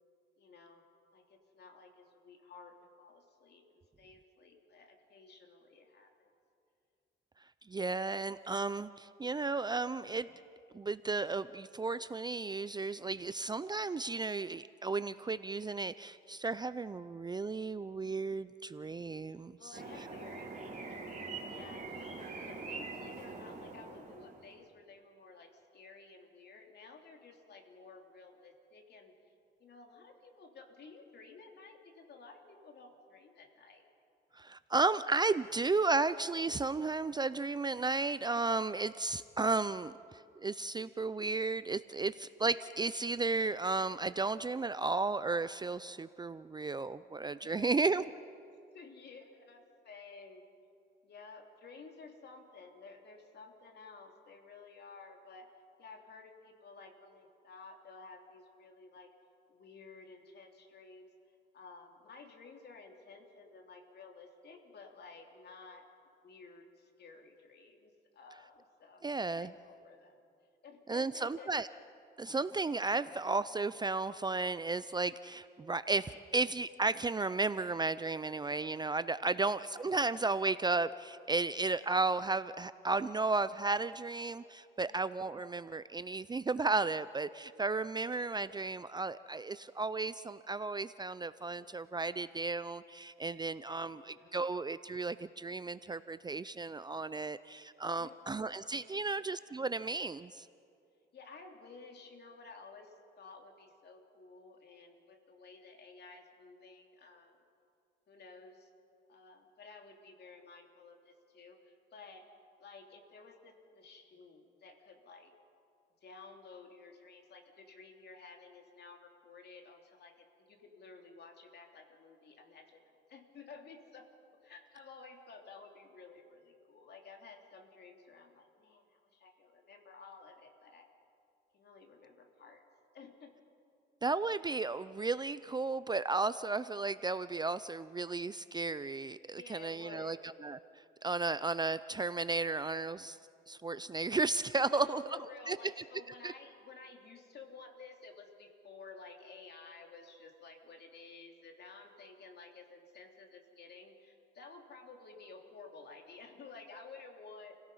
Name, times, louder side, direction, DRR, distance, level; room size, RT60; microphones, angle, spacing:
voice 1, 0.4-0.8 1.1-6.3 19.6-29.1 29.6-33.9 47.2-47.8 48.4-50.4 51.0-55.5 55.8-59.1 59.5-61.1 61.5-65.8 66.2-69.1 69.4-70.2 70.6-71.5 79.2-79.5 84.8-84.9 93.6-94.4 98.0-98.1 98.8-99.3 101.1-107.4 108.1-108.7 109.1-112.2 112.6-115.3 116.0-124.1 124.4-130.9 131.5-132.6 132.9-133.3 139.3-140.2 144.6-157.5, left 4 dB, 55° left, 3 dB, 3.2 m, -54 dB
voice 2, 7.7-10.3 10.7-19.7 34.3-48.0 69.0-69.5 70.9-71.7 72.2-100.5 134.0-143.2 143.5-145.0 145.5-145.6 146.2-146.3, right 3 dB, 20° right, 15 dB, 0.5 m, -34 dB
sound 1, 19.7-24.6, right 3 dB, 35° right, 4.0 m, -44 dB
29.5 x 17.5 x 5.6 m, 2.4 s
cardioid pair, 90°, 20 cm